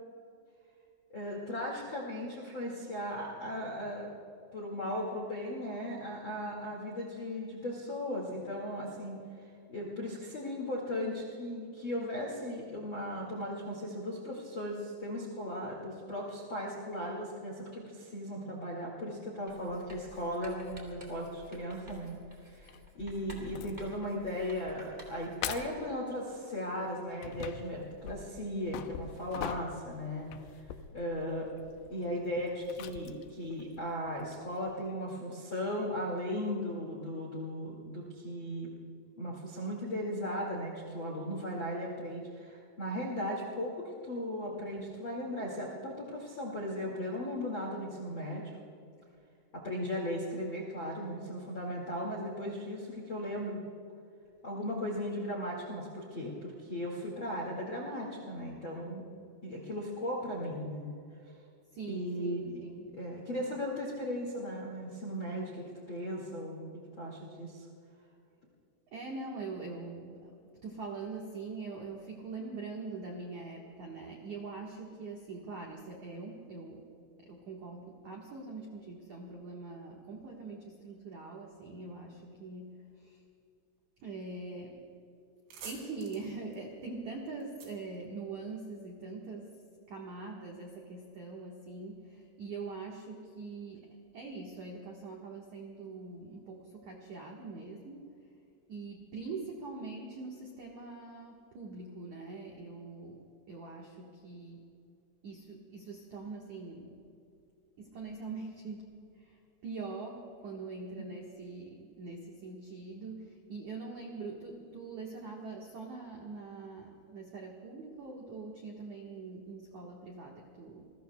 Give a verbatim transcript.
uh, tragicamente influenciar a, a, por o mal ou por o bem, né, a, a, a vida de, de pessoas. Então, assim, eu, por isso que seria importante que, que houvesse uma tomada de consciência dos professores do sistema escolar, dos próprios pais que largam as crianças porque precisam trabalhar. Por isso que eu estava falando que a escola é um depósito de criança também. E, e tem toda uma ideia, aí, aí entra em outras searas, né, a ideia de meritocracia, que é uma falácia, né, uh, e a ideia de que, que a escola tem uma função além do, do, do, do que, uma função muito idealizada, né, de que o aluno vai lá e aprende. Na realidade, pouco que tu aprende, tu vai lembrar, exceto para a tua profissão, por exemplo. Eu não lembro nada no ensino médio. Aprendi a ler e escrever, claro, no ensino fundamental, mas depois disso, o que, que eu lembro? Alguma coisinha de gramática, mas por quê? Porque eu fui para a área da gramática, né? Então, aquilo ficou para mim, né? Sim. E, e, é, queria saber a tua experiência, né, no ensino médio, o que, que tu pensa, o que, que tu acha disso? É, não, eu, eu tu falando assim, eu, eu fico lembrando da minha época, né? E eu acho que, assim, claro, isso é, eu, eu Eu concordo absolutamente contigo, isso é um problema completamente estrutural, assim, eu acho que, é, enfim, tem tantas é, nuances e tantas camadas essa questão, assim, e eu acho que é isso, a educação acaba sendo um pouco sucateada mesmo, e principalmente no sistema público, né, eu, eu acho que isso, isso se torna, assim, exponencialmente pior quando entra nesse, nesse sentido. E eu não lembro, tu, tu lecionava só na, na, na esfera pública ou, ou tinha também em escola privada que tu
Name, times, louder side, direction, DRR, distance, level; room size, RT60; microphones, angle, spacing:
voice 1, 1.1-4.1 4.5-9.2 9.7-22.2 22.4-30.3 30.9-31.5 31.9-38.7 39.2-43.7 44.0-48.5 49.5-53.6 54.4-59.0 59.4-60.9 61.9-62.5 63.0-67.6, equal, 50° left, -2 dB, 1.5 m, -37 dB
Writing, 19.5-25.9, right 1 dB, 15° right, 1.9 m, -52 dB
sound 1, 22.7-22.8 23.3-23.9 24.3-24.5 24.9-25.0 25.4-25.9 26.7-34.8, left 10 dB, 85° left, 2.4 m, -44 dB
voice 2, 61.7-62.9 68.9-70.3 70.6-76.9 77.2-83.2 84.0-84.8 85.6-89.6 89.9-98.2 98.7-104.7 105.2-107.0 107.8-120.9, right 3 dB, 70° right, -1 dB, 1.8 m, -43 dB
plastic tape, 85.2-88.8, right 5 dB, 90° right, 5.5 m, -51 dB
28.5 x 21.0 x 2.3 m, 2.5 s
omnidirectional pair, 5.8 m